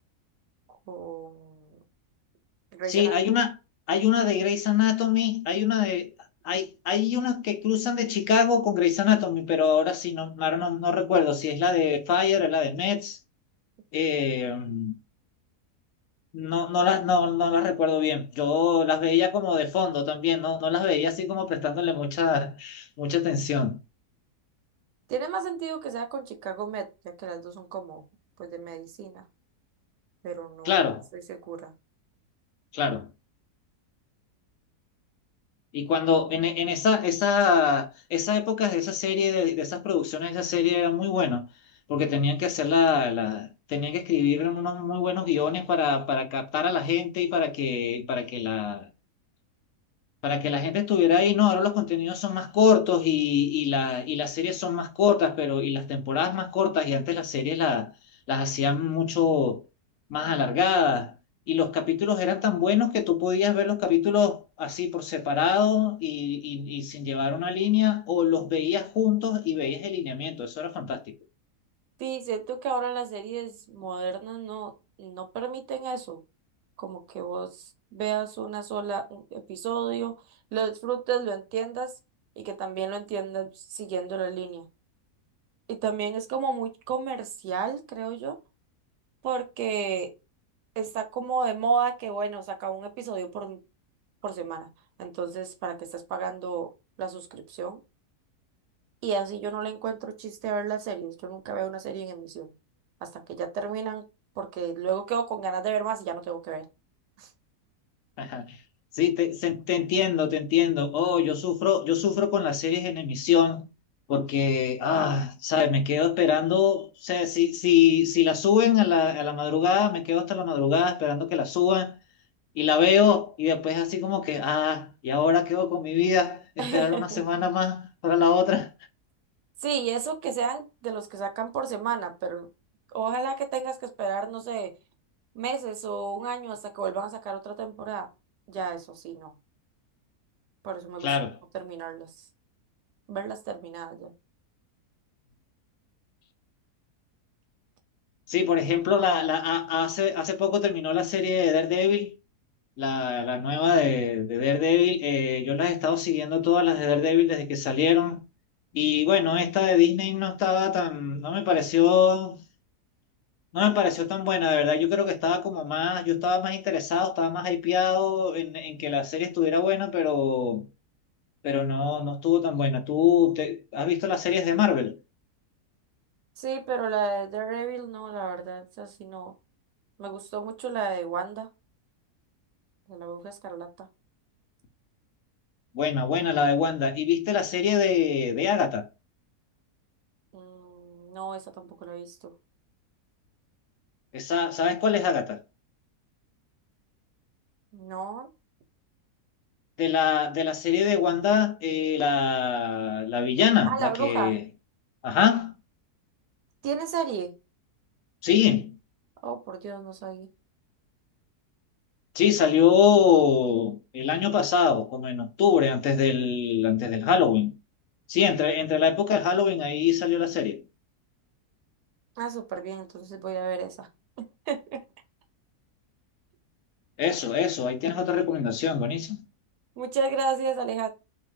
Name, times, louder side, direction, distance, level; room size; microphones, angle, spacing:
voice 1, 0.9-1.8 2.7-3.1 25.1-26.9 27.2-28.0 28.4-29.2 30.2-30.7 31.1-31.7 72.0-74.7 75.0-76.2 76.8-77.5 77.9-80.2 80.5-81.9 82.4-84.6 85.7-88.4 89.2-90.1 90.8-93.6 94.2-94.7 95.0-96.7 97.0-97.8 99.0-102.5 103.0-104.0 104.4-106.6 107.2-107.3 126.6-127.2 129.6-132.5 132.9-134.7 135.3-138.1 138.5-139.3 140.6-141.1 141.5-142.1 143.1-144.1 176.4-179.3 180.0-181.5 182.9-183.9 190.3-192.3 197.7-198.3 203.7-204.4 206.6-207.3 209.2-210.3 222.2-223.9 224.2-224.8 229.8-230.9, right 6 dB, 90° right, 1.2 m, -32 dB
voice 2, 2.9-3.6 3.9-6.1 6.4-13.2 13.9-15.0 16.3-23.8 30.6-31.0 32.7-33.1 35.7-41.4 41.9-48.9 50.2-57.9 58.3-59.6 60.1-61.1 61.5-71.0 108.2-108.6 109.0-113.7 114.1-122.0 122.6-128.7 141.0-141.4 148.3-152.1 152.8-158.2 158.7-162.4 163.5-170.7 171.4-174.9 185.7-188.8 194.1-195.4 199.8-204.4 205.0-205.5 208.2-208.7 212.2-217.5 218.1-220.6 227.0-229.2, left 8 dB, 70° left, 0.8 m, -24 dB
2.7 x 2.4 x 3.1 m
omnidirectional pair, 1.7 m